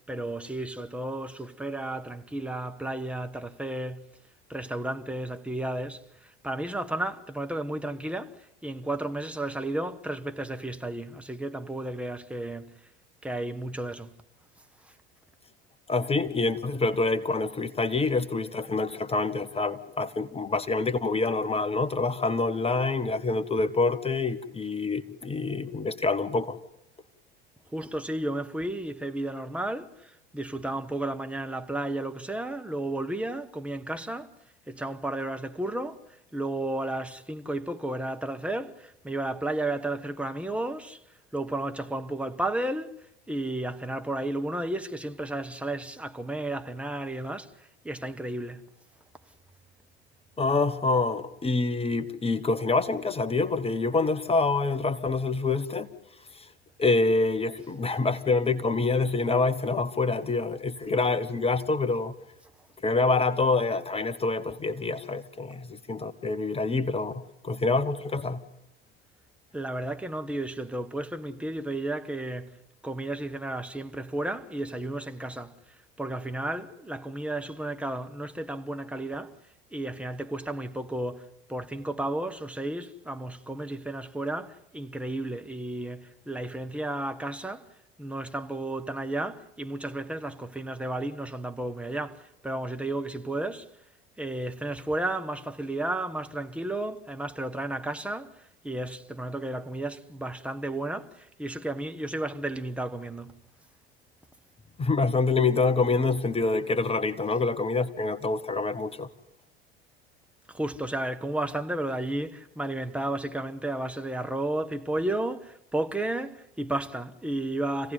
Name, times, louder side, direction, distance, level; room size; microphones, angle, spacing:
voice 1, 0.0-4.1 4.5-12.7 13.2-14.1 27.7-34.3 34.7-36.0 36.3-41.0 41.3-48.7 69.5-72.6 72.8-75.5 76.0-79.4 79.7-87.7 88.0-93.7 94.2-103.4 110.5-117.9, right 1 dB, 5° right, 1.3 m, -33 dB
voice 2, 15.9-26.6 50.4-55.9 56.3-56.5 56.8-62.1 62.8-68.4 104.8-109.1, left 3 dB, 20° left, 1.2 m, -26 dB
27.5 x 17.0 x 9.5 m
figure-of-eight pair, 70°, 32 cm